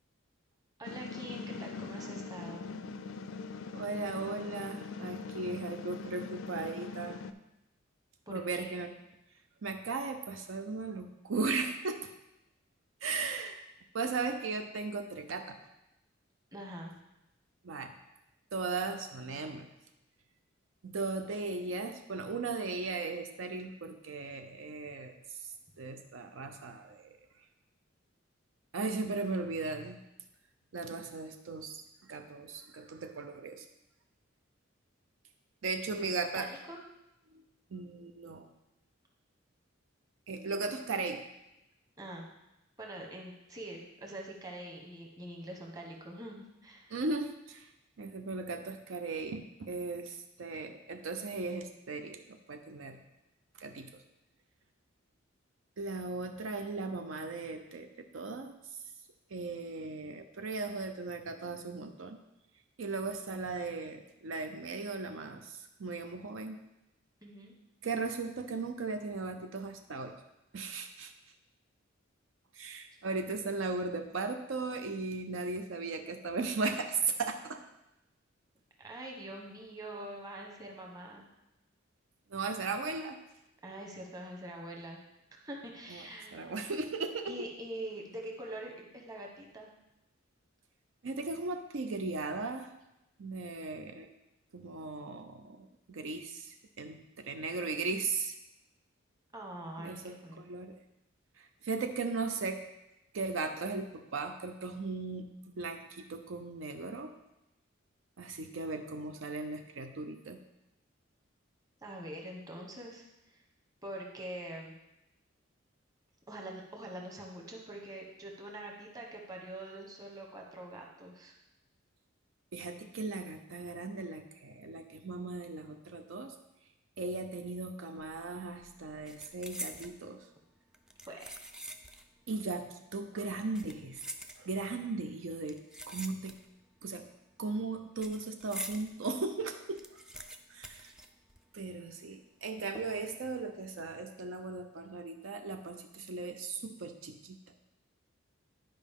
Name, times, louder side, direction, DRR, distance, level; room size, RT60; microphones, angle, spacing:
sound 1, 0.8-7.3, left 4 dB, 70° left, 0.4 m, -42 dB
voice 1, 0.8-2.8 8.3-8.9 16.5-16.9 35.9-36.1 36.3-36.8 42.0-42.3 42.8-46.9 67.2-67.5 78.8-81.2 83.6-85.0 85.4-86.4 87.3-89.7 99.3-100.4 111.8-113.4 113.8-114.7 116.3-121.3 131.1-131.2, right 1 dB, 20° right, 0 dB, 1.1 m, -44 dB
voice 2, 3.7-7.2 8.3-8.9 9.6-12.1 13.0-13.6 13.9-15.6 17.6-18.0 18.5-19.7 20.8-27.5 28.7-30.0 30.7-33.7 35.6-36.6 37.3-37.4 37.7-38.5 40.3-41.2 46.9-47.7 48.0-53.0 53.5-54.0 55.8-58.8 59.3-62.2 62.8-66.6 67.8-70.2 70.5-71.1 72.5-77.6 82.3-83.2 85.9-87.5 91.0-92.7 93.2-94.1 94.5-98.4 99.8-100.8 101.4-102.6 103.1-107.1 108.2-110.4 122.5-126.4 127.0-130.3 132.3-134.0 134.4-136.4 136.8-137.1 137.4-140.9 141.5-147.4, right 3 dB, 75° right, 6 dB, 0.6 m, -37 dB
sound 2, 128.0-128.3 128.6-130.0 130.7-132.1 132.4-132.5 133.3-134.8 135.4-136.7 136.9-138.9 139.3-139.4 139.6-141.7 142.0-142.1 142.7-143.2 143.6-143.8, right 1 dB, 5° right, 0.4 m, -45 dB
10.5 x 5.0 x 3.6 m, 0.92 s
head